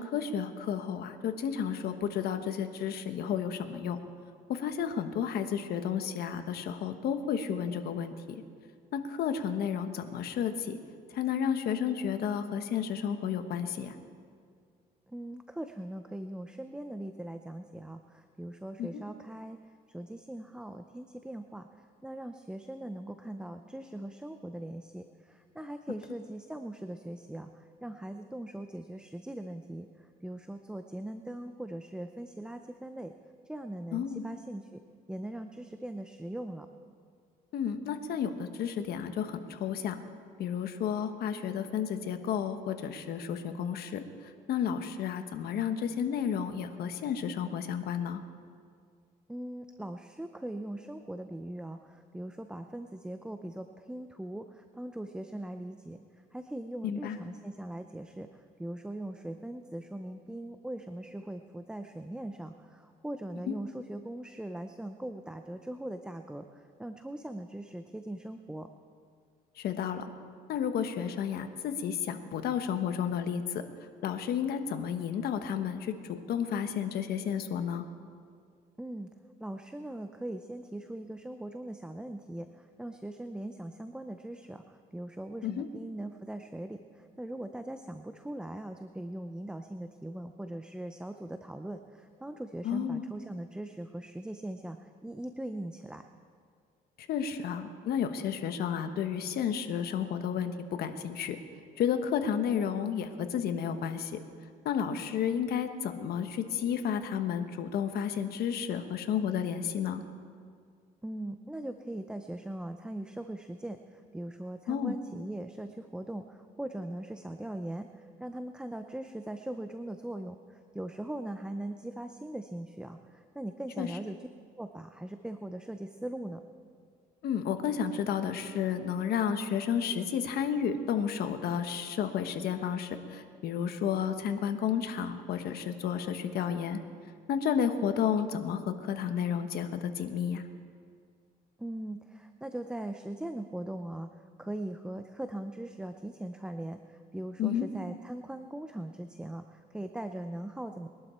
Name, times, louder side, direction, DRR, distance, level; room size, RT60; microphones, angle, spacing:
voice 1, 0.0-4.0 4.5-8.1 8.9-10.8 11.1-13.9 18.8-18.9 33.9-34.2 37.5-40.0 40.4-44.0 44.5-48.2 56.8-57.2 63.5-63.6 69.6-70.1 70.5-73.6 74.0-77.8 85.4-85.7 92.6-93.0 97.1-101.4 101.8-104.2 104.6-110.0 114.7-115.0 123.8-123.9 127.2-136.8 137.3-140.4 147.4-147.7, left 8 dB, 65° left, 8 dB, 1.2 m, -32 dB
voice 2, 15.1-19.6 19.9-33.1 33.5-34.8 35.1-36.7 49.3-56.0 56.3-68.7 78.8-79.1 79.4-96.1 111.0-124.2 124.6-126.4 141.6-144.1 144.4-150.9, right 1 dB, 5° right, 7 dB, 0.6 m, -40 dB
22.0 x 12.0 x 4.4 m, 2.1 s
cardioid pair, 110°, 17 cm